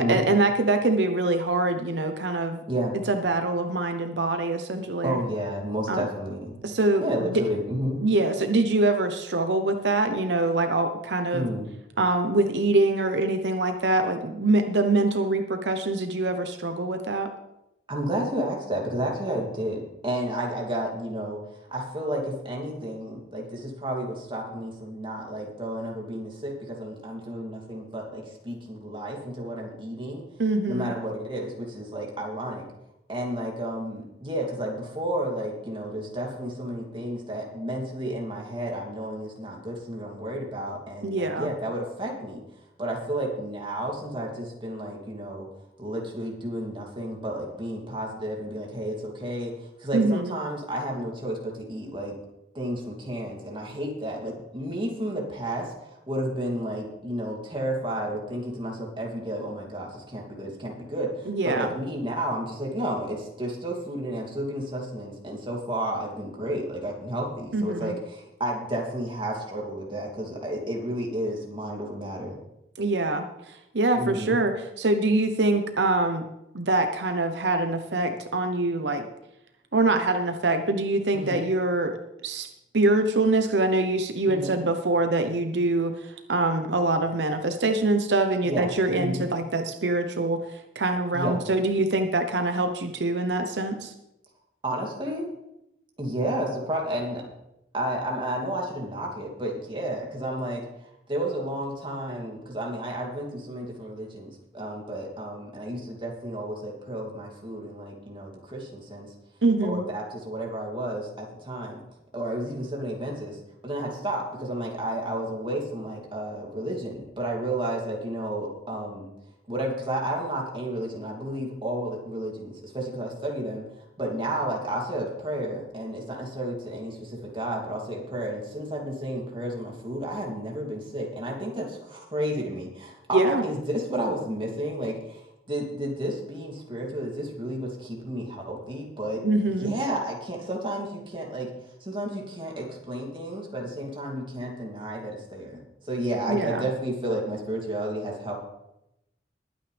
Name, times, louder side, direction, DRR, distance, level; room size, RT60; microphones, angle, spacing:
voice 1, 0.0-2.6 3.1-5.2 5.9-6.1 6.6-7.4 8.0-11.5 12.0-17.3 30.4-30.9 41.0-41.5 49.9-50.4 61.3-61.7 67.5-67.9 72.8-76.2 76.5-79.1 79.7-93.9 109.4-109.8 133.1-133.4 139.2-139.7 146.3-146.7, right 2 dB, 85° right, 6 dB, 0.9 m, -24 dB
voice 2, 5.0-6.6 7.0-8.0 11.3-11.7 17.9-30.3 30.7-32.6 33.1-42.4 42.8-45.5 45.8-52.2 52.5-55.7 56.1-72.4 73.9-74.4 81.1-81.4 84.3-84.5 88.4-89.2 91.1-91.4 94.6-95.3 96.0-97.2 97.7-109.1 109.6-111.8 112.1-119.1 119.5-123.6 124.0-141.5 141.8-148.3, right 1 dB, 30° right, -1 dB, 2.7 m, -32 dB
20.5 x 9.1 x 3.4 m, 0.86 s
head